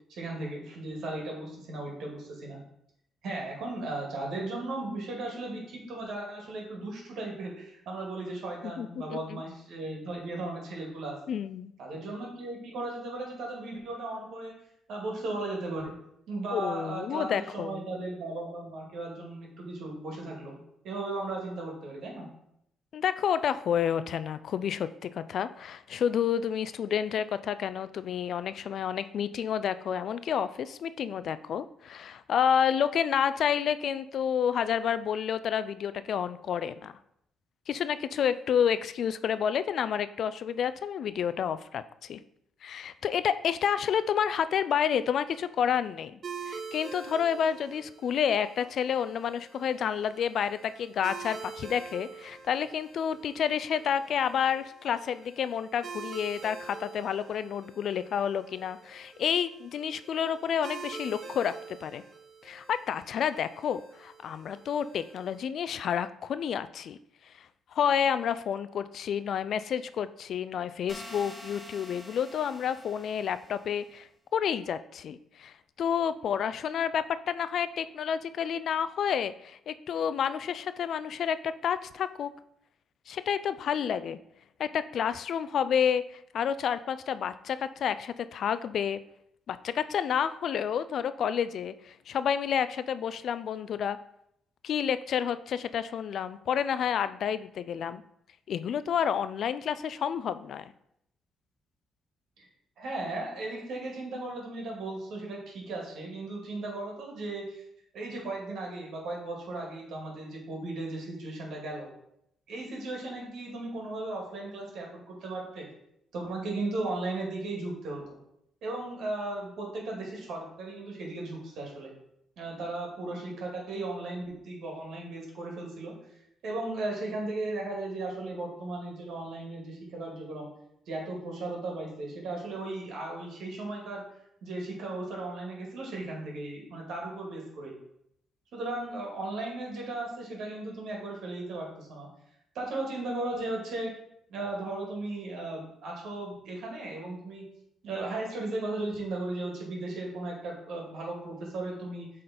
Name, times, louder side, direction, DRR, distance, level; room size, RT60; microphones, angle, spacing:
voice 1, 0.1-2.6 3.2-11.2 11.8-14.5 14.9-15.9 16.3-20.6 20.8-22.3 102.4-102.5 102.8-107.6 107.9-111.9 112.5-115.7 116.1-118.2 118.6-121.9 122.4-125.9 126.4-130.5 130.9-134.0 134.4-137.8 138.5-142.1 142.5-143.9 144.3-147.4 147.8-152.1, right 2 dB, 75° right, -1 dB, 2.2 m, -36 dB
voice 2, 8.8-9.4 11.3-11.7 16.5-17.9 22.9-36.9 37.7-42.2 42.6-46.2 46.5-62.0 62.4-67.0 67.7-74.1 74.3-82.3 83.1-84.2 84.6-89.0 89.5-94.0 94.6-98.0 98.5-100.7, left 8 dB, 65° left, 14 dB, 0.3 m, -30 dB
sound 1, 46.2-65.4, right 5 dB, 50° right, 0.8 m, -46 dB
sound 2, 70.9-73.8, left 1 dB, 10° left, 1.0 m, -47 dB
7.7 x 3.8 x 4.2 m, 0.76 s
cardioid pair, 90°, 0 cm